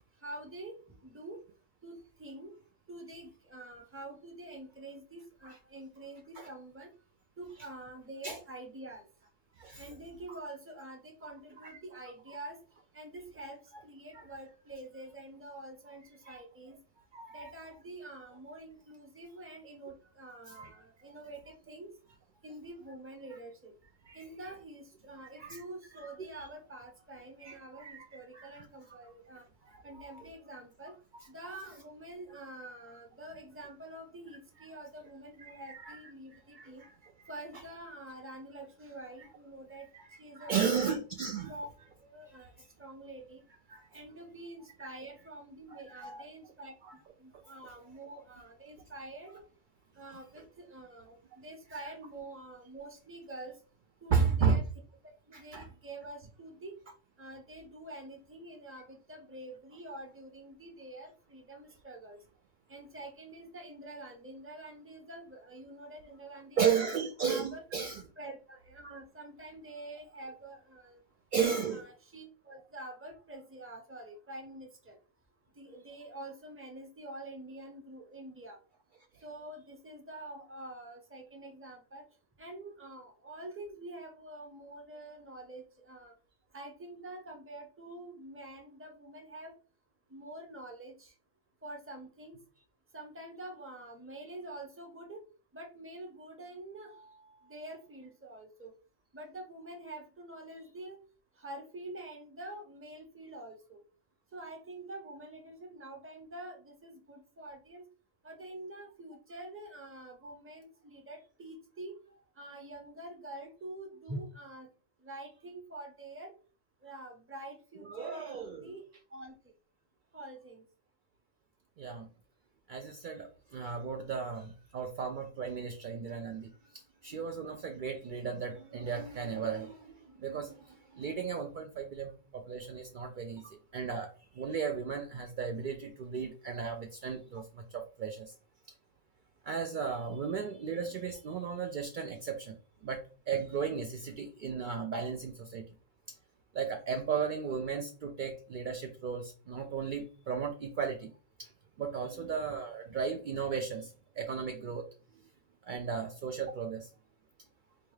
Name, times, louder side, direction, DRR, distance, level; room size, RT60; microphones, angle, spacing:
voice 1, 0.2-1.4 1.8-2.5 2.9-6.9 7.4-9.1 9.8-12.6 12.9-16.8 17.3-21.9 22.4-23.7 24.1-31.0 31.3-36.8 37.3-39.9 40.2-40.9 41.5-41.7 42.0-42.5 42.8-43.4 43.9-46.7 47.2-49.4 49.9-53.6 54.0-54.6 55.0-56.7 57.2-62.2 62.7-66.9 67.3-67.6 68.2-71.0 71.5-75.0 75.6-78.6 79.2-82.0 82.4-86.1 86.5-89.5 90.1-91.1 91.6-92.4 92.9-95.2 95.5-98.7 99.1-101.0 101.4-103.8 104.3-107.8 108.2-111.9 112.4-114.7 115.0-116.3 116.8-118.8 119.1-119.3 120.1-120.6 127.1-127.3 130.1-130.2 140.8-140.9 152.1-152.3, right 1 dB, 15° right, 3 dB, 0.5 m, -47 dB
voice 2, 17.1-17.5 20.5-20.7 24.1-24.2 25.4-25.6 26.0-26.1 27.4-28.1 28.3-28.6 29.7-29.8 30.1-30.3 35.4-36.0 36.5-37.1 40.3-41.5 43.7-43.9 44.8-44.9 45.7-46.2 54.1-54.6 55.3-55.7 66.6-68.0 71.3-71.8 117.9-118.7 121.8-122.1 122.7-138.3 139.4-142.6 142.8-145.6 146.5-151.1 151.4-151.5 151.8-154.8 155.7-156.9, right 6 dB, 80° right, 3 dB, 0.4 m, -35 dB
4.4 x 2.3 x 3.2 m, 0.37 s
omnidirectional pair, 1.4 m